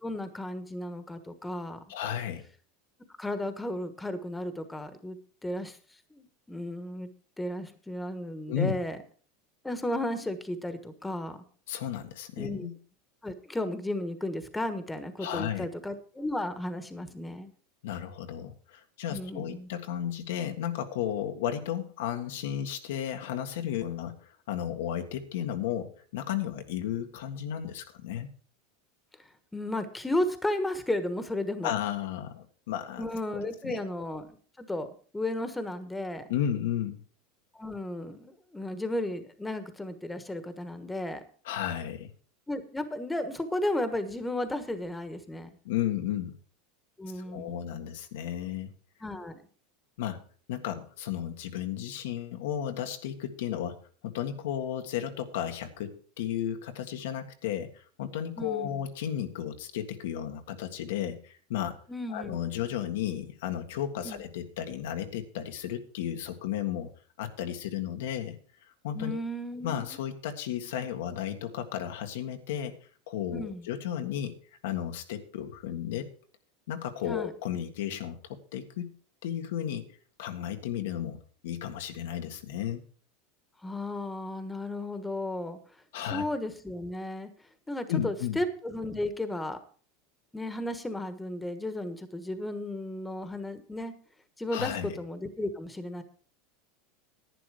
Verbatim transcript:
どんな感じなのかとか、はい。なんか体がかうる軽くなるとか言ってらしうーん、言ってらっしゃるんうん。で、で、その話を聞いたりとか、そうなんですね。うん、はい、「今日もジムに行くんですか？」みたいなことを言っはい。たりとかっていうのは話しますね。なるほど。じゃあ、うそういっん。た感じで、なんかこう、割と安心して話せるような、あの、お相手っていうのも、中にはいる感じなんですかね？うん、ま、気を使いますけれども、それでも。ああ、まあ、うん、やっぱりそうですね。あの、ちょっと上の人なんでうんうん。うん、うん、自分より長く勤めていらっしゃる方なんではい。で、やっぱで、そこでもやっぱり自分は出せてないですね。うんうん。うそうん。なんですね。はい。ま、なんか、その、自分自身を出していくっていうのは、ほんとにこう、ゼロとかひゃくっていう形じゃなくて、ほんとにうん。こう、筋肉をつけてくような形で、ま、うんうん。あの、徐々に、あの、強化さうん。れてったり、慣れてったりするっていう側面もあったりするので、ほんうーとに、まあ、ん。そういった小さい話題とかから始めて、こう、うん。徐々に、あの、ステップを踏んで、なんかこう、はい。コミュニケーションを取っていくっていう風に考えてみるのもいいかもしれないですね。はあ、なるほど。はい。そうですよね。なんかちょっとステうんうん。ップ踏んでいけば、ね、話も弾んで、徐々にちょっと自分のはなね、自分を出すことはい。もできるかもしれない。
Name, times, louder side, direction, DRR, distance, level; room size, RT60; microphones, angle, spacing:
voice 1, 0.0-1.8 3.2-5.2 5.4-5.8 6.1-7.1 7.4-9.0 9.6-11.4 12.4-12.7 13.2-17.5 19.1-19.7 29.5-31.7 33.0-36.3 37.5-41.2 42.5-45.5 47.0-47.8 49.0-49.4 58.4-58.8 61.9-62.4 64.0-64.2 68.9-70.0 73.3-73.6 77.0-77.3 83.6-85.6 86.0-87.3 87.7-89.6 90.3-93.9 94.4-96.0, left 1 dB, 10° left, 10 dB, 1.3 m, -34 dB
voice 2, 1.9-2.4 8.5-8.8 11.7-12.7 15.2-15.6 17.8-28.3 31.6-33.0 33.6-33.8 36.3-37.0 41.4-42.1 45.6-46.3 47.1-48.7 50.0-50.2 50.5-61.8 62.1-66.9 67.2-68.4 68.6-69.2 69.6-72.8 73.1-74.3 74.6-76.1 76.7-78.9 79.2-79.9 80.2-82.8 85.9-86.2 87.9-88.4 94.5-94.9, left 10 dB, 80° left, 6 dB, 1.6 m, -34 dB
11.0 x 9.5 x 4.9 m, 0.42 s
supercardioid pair, 125°, 0 cm